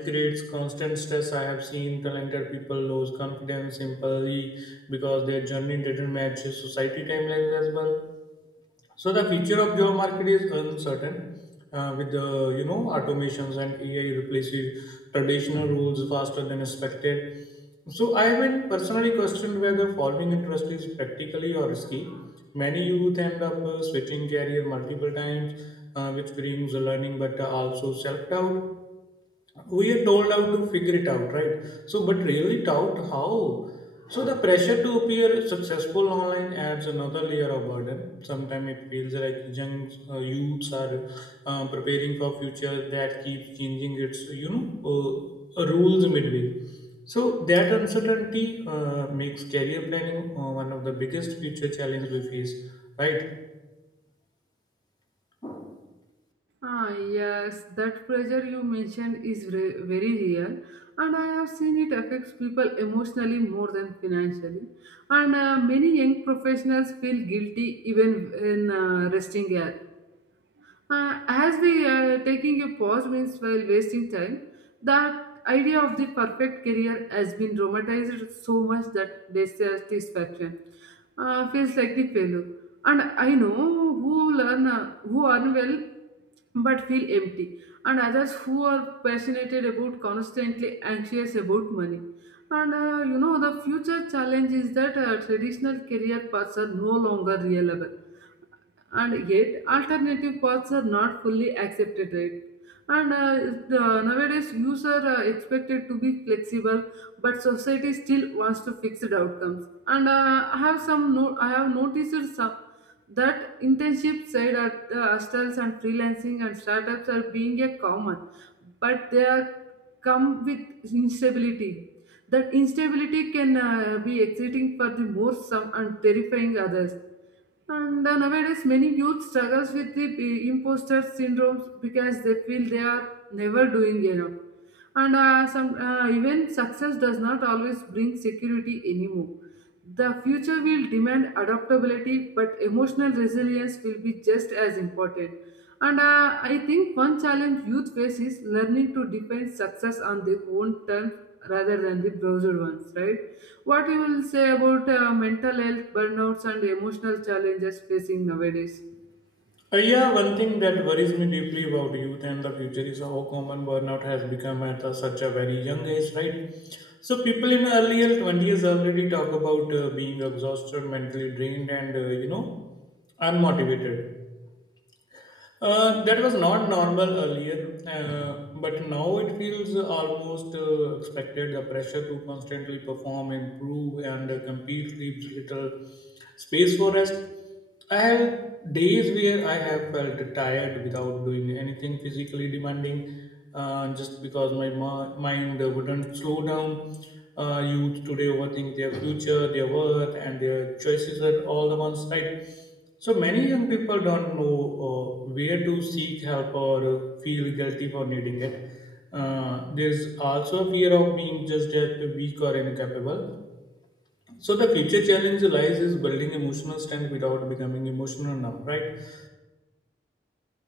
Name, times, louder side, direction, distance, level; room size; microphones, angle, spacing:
voice 1, 0.0-7.9 9.0-11.2 11.7-17.2 17.9-22.2 22.5-25.7 25.9-28.6 29.6-33.6 34.0-45.2 45.5-46.5 47.1-52.5 53.0-53.2 55.4-55.7 159.7-166.4 166.7-172.5 173.2-174.0 175.1-185.7 186.2-187.1 187.9-193.2 193.5-197.1 197.4-202.6 203.0-208.6 209.1-213.3 214.3-219.3, equal, 25° left, 2.8 m, -26 dB
voice 2, 56.6-69.8 70.9-74.4 74.8-80.6 80.8-82.5 82.8-85.9 86.5-87.5 87.8-92.0 92.3-97.9 98.9-102.4 102.9-112.6 113.2-118.5 118.8-119.6 120.0-121.8 122.3-127.0 127.7-134.3 134.9-139.3 139.9-145.3 145.8-151.1 151.4-158.8, right 4 dB, 85° right, 0.6 m, -24 dB
16.0 x 15.5 x 5.0 m
head